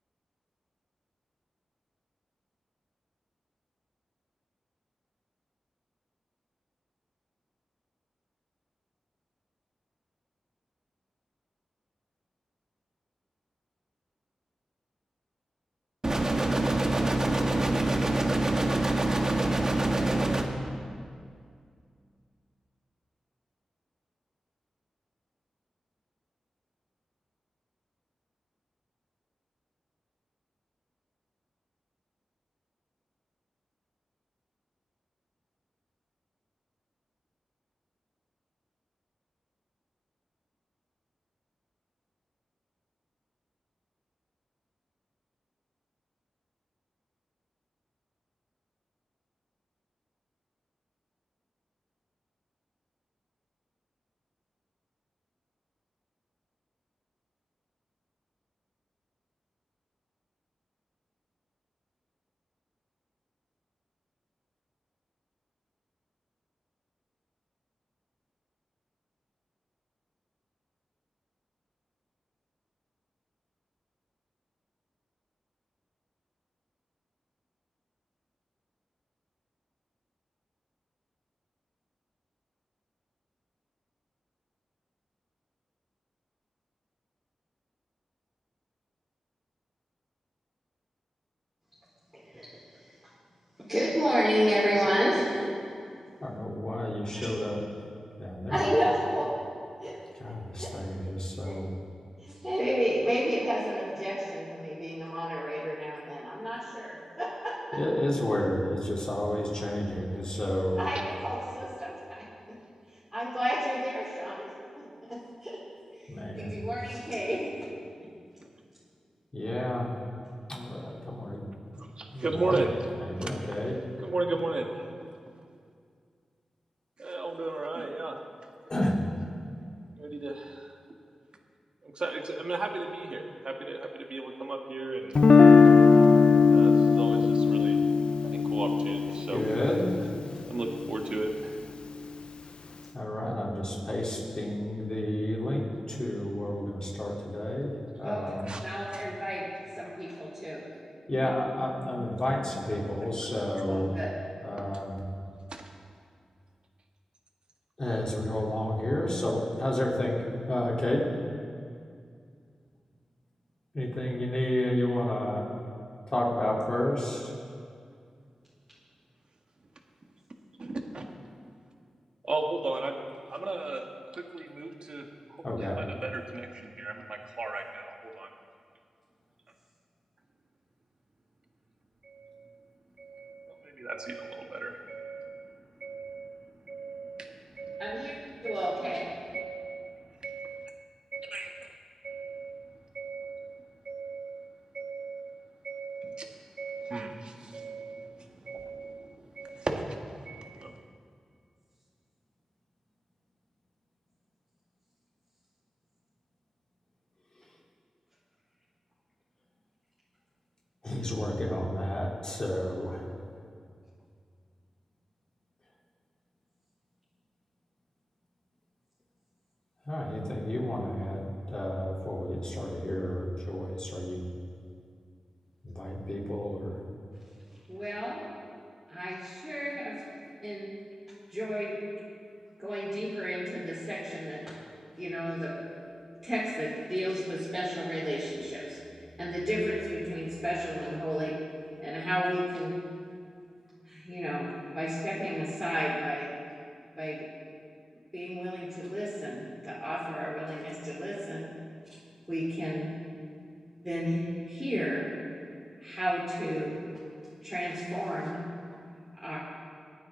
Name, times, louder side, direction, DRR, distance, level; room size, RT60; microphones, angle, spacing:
sound 1, 16.0-20.4, right 2 dB, 30° right, 1.6 m, -25 dB
voice 1, 92.1-92.9 93.6-95.7 97.1-97.3 98.5-99.3 99.8-100.0 100.3-100.8 101.4-101.5 102.2-107.8 110.7-112.3 113.1-115.6 116.0-117.5 142.6-142.7 148.0-148.2 148.6-149.5 149.8-150.6 153.7-154.1 187.8-188.1 188.4-189.0 227.7-228.2 228.9-230.0 230.4-230.7 231.3-231.8 232.6-234.4 235.0-235.5 236.2-238.8 239.2-241.3 241.8-242.7 243.9-246.3 247.0-247.3 248.1-251.5 252.3-253.0 253.8-255.0 255.8-256.9 257.4-258.4 259.2-259.4, equal, 5° right, -9 dB, 4.1 m, -32 dB
voice 2, 96.2-97.6 98.2-98.6 100.2-101.7 107.8-110.9 116.1-116.6 119.3-119.9 120.5-121.4 122.1-122.6 123.1-123.7 128.7-129.0 139.3-140.0 142.9-147.7 148.0-148.5 151.1-153.9 154.4-155.0 157.8-160.2 160.5-161.0 163.7-165.5 166.1-167.3 175.4-175.8 210.8-213.1 219.9-221.2 221.5-224.2 225.6-226.8, left 1 dB, 40° left, -4 dB, 3.6 m, -31 dB
voice 3, 121.8-122.7 123.2-123.6 124.0-125.1 127.0-128.2 129.9-130.8 131.8-135.1 136.5-137.8 138.2-139.4 140.5-141.6 148.4-148.6 148.9-149.0 155.5-155.6 170.6-171.1 172.2-173.0 173.3-178.3 182.0-182.6 183.0-189.1 189.3-190.7 191.1-191.7 192.0-200.8, right 3 dB, 55° right, 2 dB, 1.7 m, -36 dB
Guitar, 135.1-141.2, left 4 dB, 60° left, 0.6 m, -20 dB
24.5 x 9.2 x 3.9 m, 2.2 s
cardioid pair, 60°, 2 cm